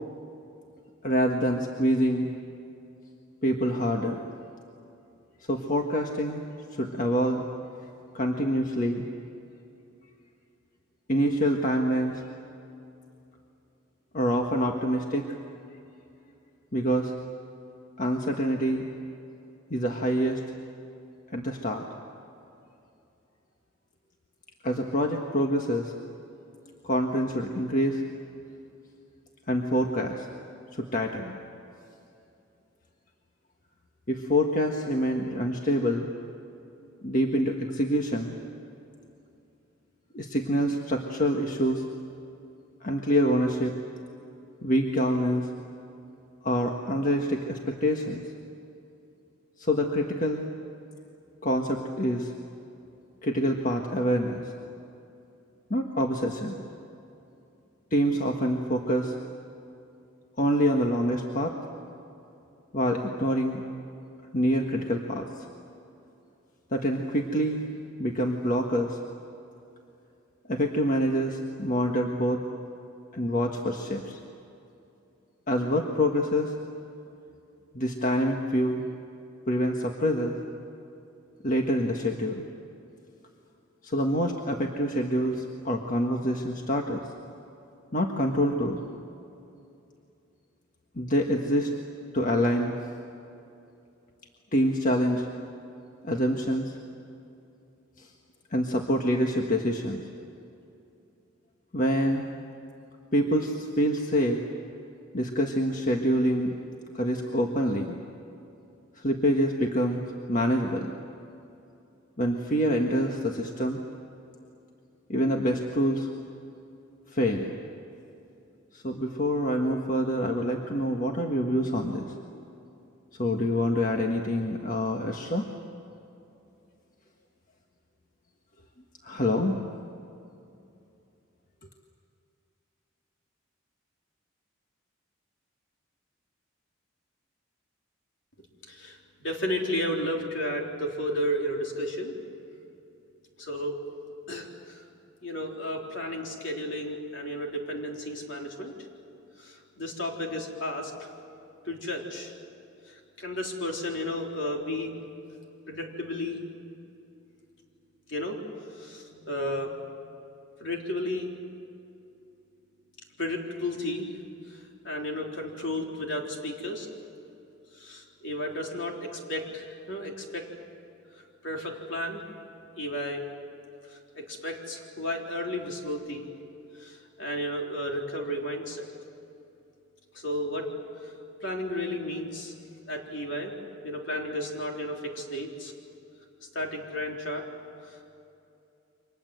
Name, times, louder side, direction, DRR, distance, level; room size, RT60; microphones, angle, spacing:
voice 1, 1.0-2.3 3.4-4.2 5.5-6.4 6.8-7.4 8.1-9.0 11.1-12.2 14.1-15.2 16.7-17.1 18.0-18.8 19.7-20.4 21.3-21.8 24.6-25.9 26.8-28.0 29.5-30.3 30.7-31.4 34.1-36.1 37.0-38.4 40.1-41.8 42.8-43.7 44.6-45.5 46.4-48.2 49.6-50.4 51.4-52.3 53.2-54.5 55.7-56.6 57.9-59.2 60.4-61.5 62.7-63.6 64.3-65.5 66.7-67.6 68.0-69.0 70.5-72.4 73.1-74.2 75.5-76.6 77.7-78.8 79.5-80.4 81.4-82.5 83.8-87.1 87.9-88.8 90.9-91.7 92.1-92.7 94.5-95.2 96.0-96.8 98.0-98.1 98.5-100.0 101.7-102.3 103.1-104.4 105.1-106.5 106.9-108.0 109.0-110.0 110.3-110.9 112.2-113.8 115.1-116.1 117.1-117.5 118.7-122.1 123.2-125.5 129.0-129.6, equal, 40° left, 2 dB, 1.5 m, -26 dB
voice 2, 138.7-142.1 143.4-143.8 144.3-144.8 145.2-148.7 149.4-150.9 151.7-152.3 152.9-154.9 155.7-156.4 158.1-158.4 158.8-159.8 160.6-161.3 163.2-164.1 164.8-166.9 167.8-170.4 171.4-172.2 172.8-173.2 174.1-176.3 176.8-178.9 180.1-180.7 181.4-182.5 182.9-183.5 183.8-185.7 186.5-187.4, left 1 dB, 65° left, 1 dB, 3.8 m, -33 dB
29.5 x 25.0 x 7.9 m, 2.7 s
head